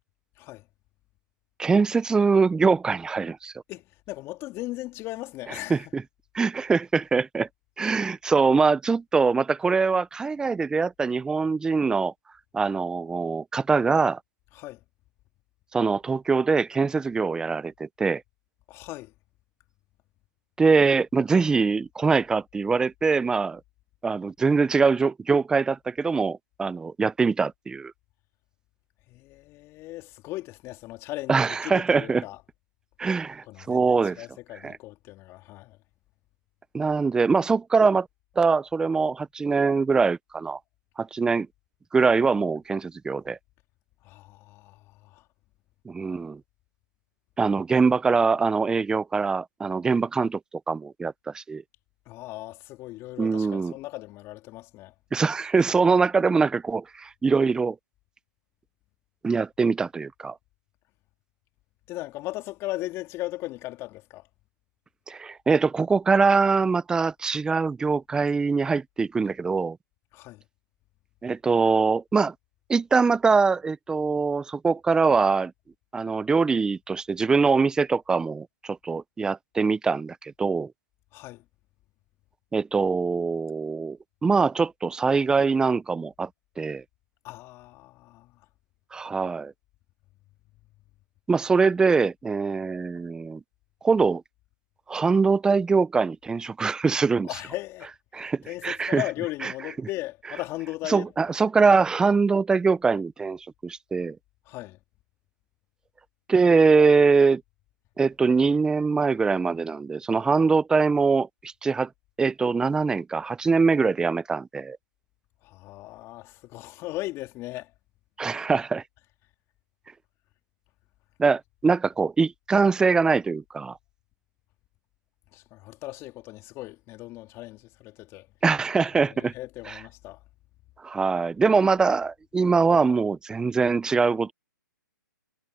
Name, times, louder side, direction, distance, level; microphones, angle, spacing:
voice 1, 1.6-3.5 5.7-6.0 6.3-7.5 7.8-12.1 12.5-14.2 15.7-18.2 20.6-23.6 24.0-27.9 31.3-32.2 33.0-34.2 34.6-34.8 36.7-38.1 38.4-40.6 41.0-41.5 41.9-43.4 45.8-46.4 47.4-50.4 50.7-51.6 53.2-53.7 55.1-57.8 59.2-60.4 65.1-69.8 71.2-72.3 72.7-75.5 75.9-80.7 82.5-86.3 86.6-86.8 88.9-89.5 91.3-93.4 93.8-94.2 94.9-97.3 98.1-99.0 100.9-104.2 106.3-107.4 108.0-111.9 112.2-114.8 118.2-118.8 121.2-123.8 128.4-129.3 129.7-129.8 130.8-134.3, right 4 dB, 5° right, 1.0 m, -23 dB
voice 2, 3.7-5.9 14.5-14.8 18.7-19.1 29.1-32.4 33.5-35.8 44.0-45.2 52.0-54.9 61.9-64.3 70.1-70.4 81.1-81.4 87.2-88.4 97.2-97.9 98.4-101.1 104.4-104.8 115.4-117.7 125.3-128.3 129.0-130.2, left 18 dB, 25° left, 3.5 m, -37 dB
hypercardioid pair, 135°, 11 cm